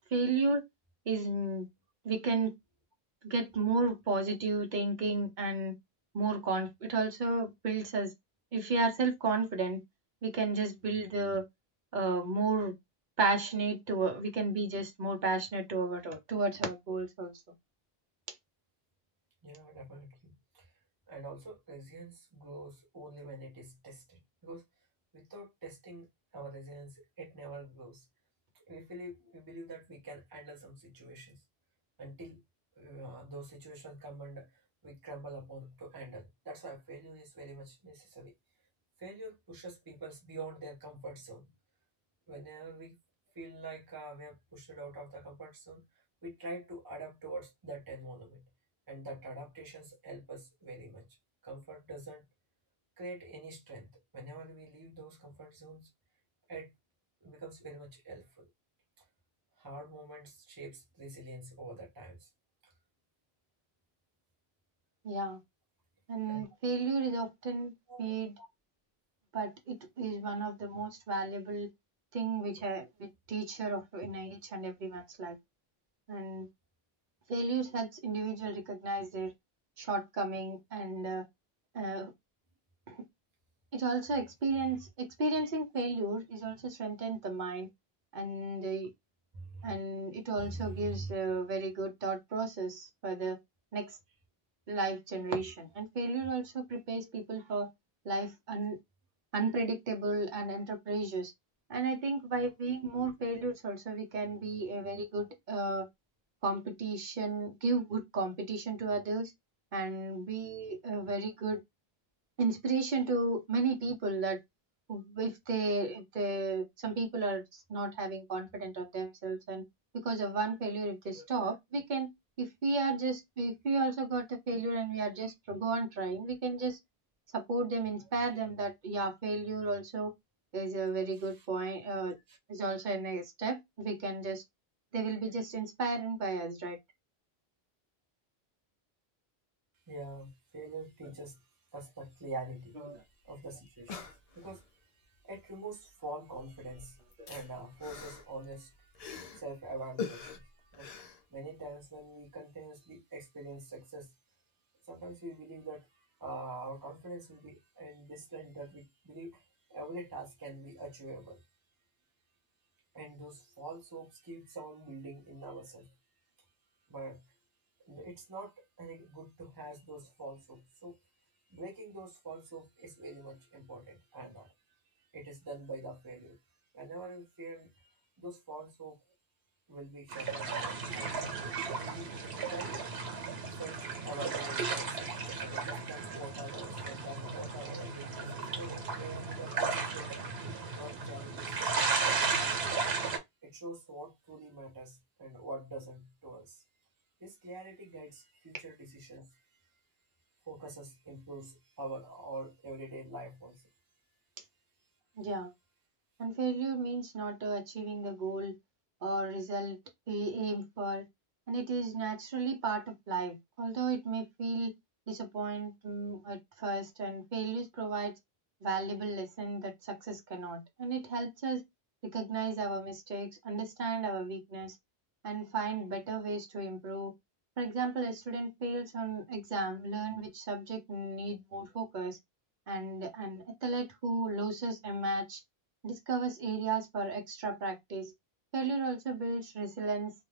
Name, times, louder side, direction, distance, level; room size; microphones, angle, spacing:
voice 1, 0.1-0.6 1.1-1.7 2.0-2.5 3.2-5.7 6.1-8.1 8.5-9.8 10.2-11.4 11.9-12.7 13.2-17.4 65.0-65.4 66.1-67.7 68.0-68.3 69.3-71.7 72.1-75.4 76.1-76.5 77.3-79.3 79.8-81.3 81.7-82.1 82.9-83.0 83.7-87.7 88.1-88.9 89.6-93.4 93.7-94.0 94.7-97.7 98.0-98.8 99.3-101.3 101.7-105.9 106.4-109.3 109.7-111.6 112.4-114.4 114.9-119.6 119.9-122.1 122.4-126.8 127.3-130.1 130.5-132.2 132.5-134.4 134.9-136.8 142.9-143.0 205.2-205.5 206.2-208.5 209.0-209.8 210.1-211.1 211.5-214.7 215.1-218.1 218.6-221.6 222.0-224.8 225.2-227.1 227.6-232.2 232.7-235.4 235.8-238.1 238.5-240.1, right 3 dB, 50° right, 0.8 m, -33 dB
voice 2, 19.4-20.7 21.1-24.6 25.1-26.1 26.3-28.1 28.5-31.4 32.0-32.4 32.8-38.3 39.0-41.5 42.3-43.0 43.3-45.8 46.2-48.4 48.9-51.1 51.4-52.2 53.0-55.9 56.5-56.7 57.2-58.5 59.6-62.3 62.6-62.7 66.3-66.4 67.9-68.1 68.4-68.5 89.3-89.8 90.4-91.1 131.1-131.5 132.3-132.4 139.9-150.9 151.3-154.1 154.8-161.4 162.9-165.9 166.9-167.2 167.8-171.0 171.5-174.5 175.1-176.4 176.7-179.0 179.7-181.5 181.8-182.1 182.5-182.8 183.5-190.1 190.8-192.7 193.4-196.6 197.2-199.4 200.5-203.6, right 2 dB, 25° right, 0.6 m, -45 dB
sound 1, 143.0-143.1 143.2-143.3 143.7-144.7 145.8-146.0 146.3-149.5 150.0-151.8 152.2-152.3, left 5 dB, 50° left, 0.5 m, -44 dB
sound 2, 180.1-193.2, right 4 dB, 80° right, 1.2 m, -35 dB
2.4 x 2.3 x 3.2 m
omnidirectional pair, 1.1 m